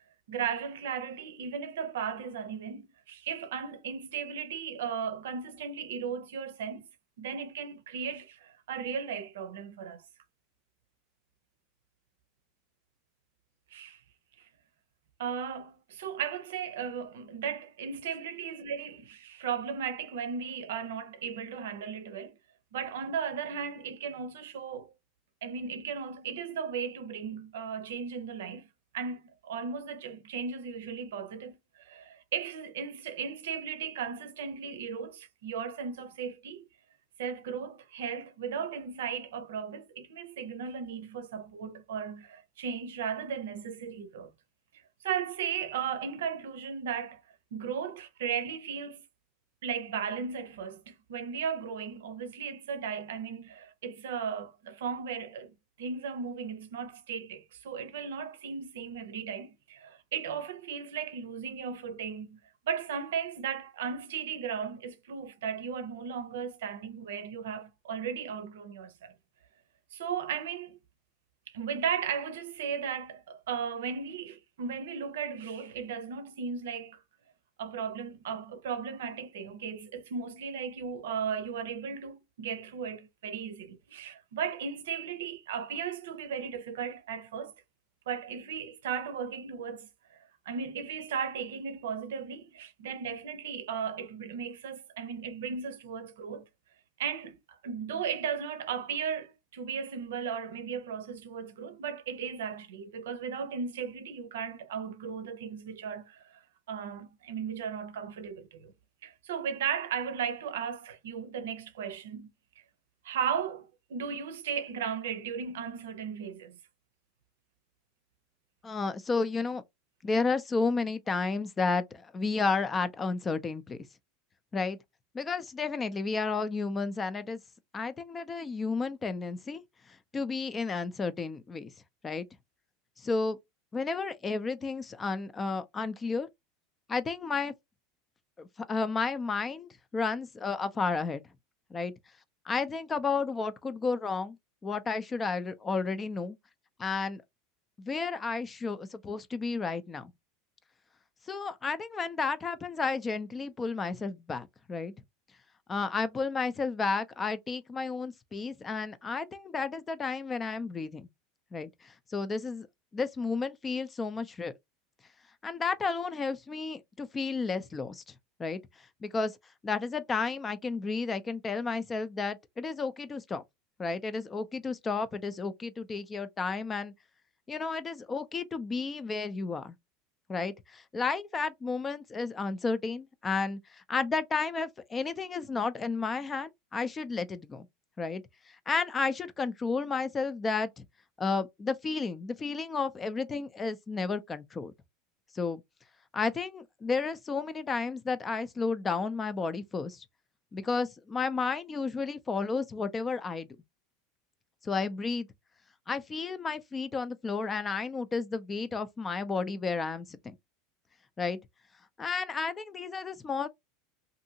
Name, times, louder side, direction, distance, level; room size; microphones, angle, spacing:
voice 1, 0.3-6.9 7.2-10.0 13.7-14.0 14.4-14.5 15.2-22.4 22.7-24.9 25.4-28.7 28.9-36.7 37.2-44.3 45.0-47.2 47.5-49.0 49.6-62.4 62.7-69.1 69.9-70.8 71.5-77.0 77.6-87.5 88.1-90.2 90.5-96.5 97.0-106.4 106.7-108.7 109.0-112.3 113.0-116.6, right 7 dB, 80° right, 0.6 m, -36 dB
voice 2, 118.6-119.6 120.0-123.9 124.5-124.8 125.1-127.4 127.7-129.6 130.1-131.7 132.0-132.3 133.0-133.4 133.7-136.3 136.9-137.5 138.4-141.2 141.7-141.9 142.5-144.4 144.6-146.4 146.8-147.2 147.8-150.1 151.3-154.9 155.7-161.1 161.5-162.7 162.9-164.5 165.4-168.0 168.4-168.6 169.0-169.4 169.6-173.4 173.8-176.9 177.5-179.7 180.3-187.7 188.0-190.8 191.2-194.7 195.3-195.6 196.1-200.0 200.5-203.5 204.6-205.3 205.9-210.3 211.2-211.4 212.0-213.5, left 4 dB, 25° left, 0.5 m, -32 dB
2.7 x 2.6 x 2.7 m
hypercardioid pair, 95°, 0 cm